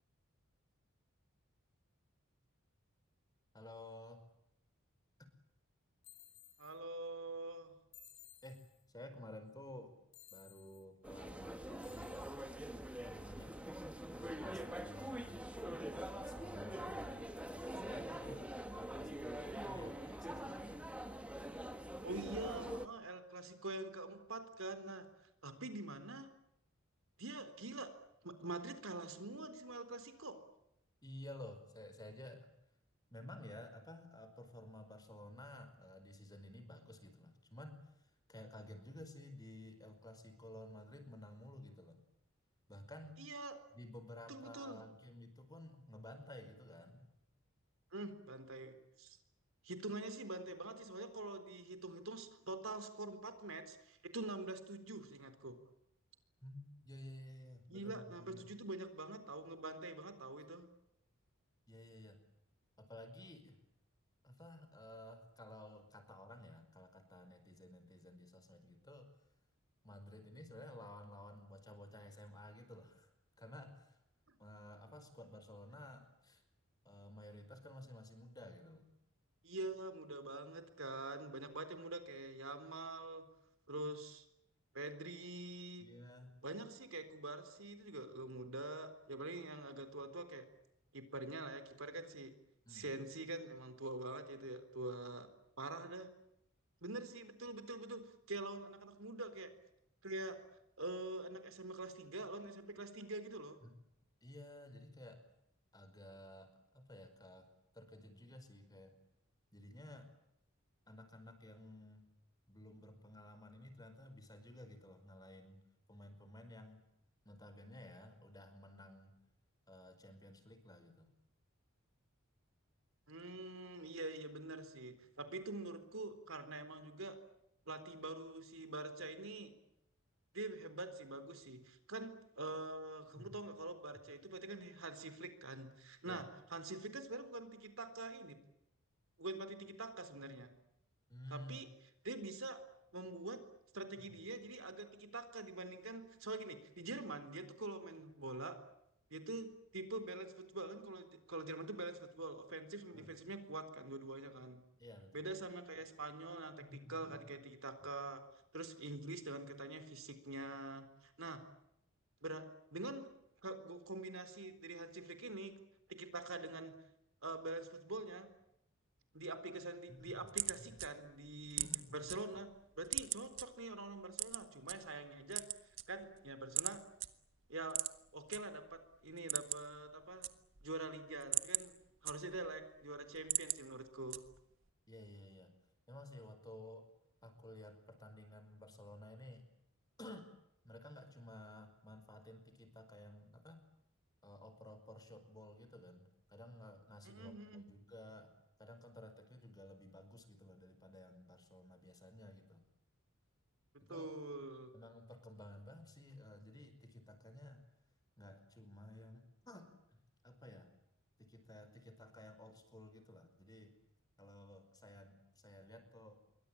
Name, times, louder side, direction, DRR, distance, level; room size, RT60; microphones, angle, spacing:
voice 1, 3.5-4.2 8.4-8.6 8.9-10.0 10.3-12.3 12.9-13.5 14.2-15.5 16.1-20.8 31.0-32.5 33.1-42.0 42.7-43.2 43.7-47.1 56.4-58.4 61.7-62.2 62.8-63.6 64.2-69.1 69.8-73.1 73.4-74.0 74.4-76.4 76.8-78.9 85.8-86.3 92.7-92.9 103.6-103.7 104.2-105.2 105.7-107.5 107.7-108.9 109.5-110.1 110.9-112.0 112.5-115.6 115.9-116.8 117.2-119.1 119.7-121.1 133.2-133.3 136.0-136.3 141.1-141.6 152.9-153.1 154.8-155.3 156.6-157.2 169.9-170.7 171.6-172.0 184.9-185.5 185.9-186.9 187.2-189.5 190.0-190.3 190.6-193.6 194.2-198.3 198.6-202.6 203.8-204.1 204.7-207.6 208.2-210.0 210.2-210.7 211.2-213.7 214.2-216.2, left 1 dB, 20° left, 10 dB, 5.1 m, -54 dB
sound 1, 6.0-6.7 7.9-8.8 10.1-10.8 11.8-12.5, left 10 dB, 70° left, 6.7 m, -60 dB
voice 2, 6.6-7.7 22.0-25.1 25.4-26.3 27.2-27.9 28.2-30.4 43.2-43.5 44.3-44.8 47.9-49.2 49.6-55.6 57.7-60.7 79.4-83.2 83.7-84.3 84.7-85.9 86.4-90.5 90.9-92.3 92.7-95.3 95.6-96.1 96.8-99.5 100.0-100.4 100.8-103.6 123.1-127.2 127.7-129.5 130.3-138.4 139.2-140.5 141.3-141.7 142.0-142.6 142.9-143.4 143.7-148.6 149.1-154.6 155.1-158.2 158.5-161.4 162.2-163.1 163.4-165.5 165.9-166.8 167.2-168.3 169.1-172.5 172.8-175.5 175.9-176.8 177.5-177.8 178.1-180.3 180.6-181.7 182.0-184.2 197.0-197.7 203.7-204.7, right 2 dB, 80° right, 10 dB, 4.0 m, -45 dB
sound 2, 11.0-22.9, right 1 dB, 5° right, 1.5 m, -45 dB
sound 3, 169.9-172.2 172.5-173.4 174.1-174.8 175.2-176.2 176.6-176.7 177.0-177.1 177.7-178.4 178.7-178.8 179.1-179.8 180.0-180.7 181.1-182.6 183.0-183.6 184.1-184.5, right 15 dB, 60° right, 1.5 m, -39 dB
28.0 x 23.5 x 8.9 m, 0.77 s
head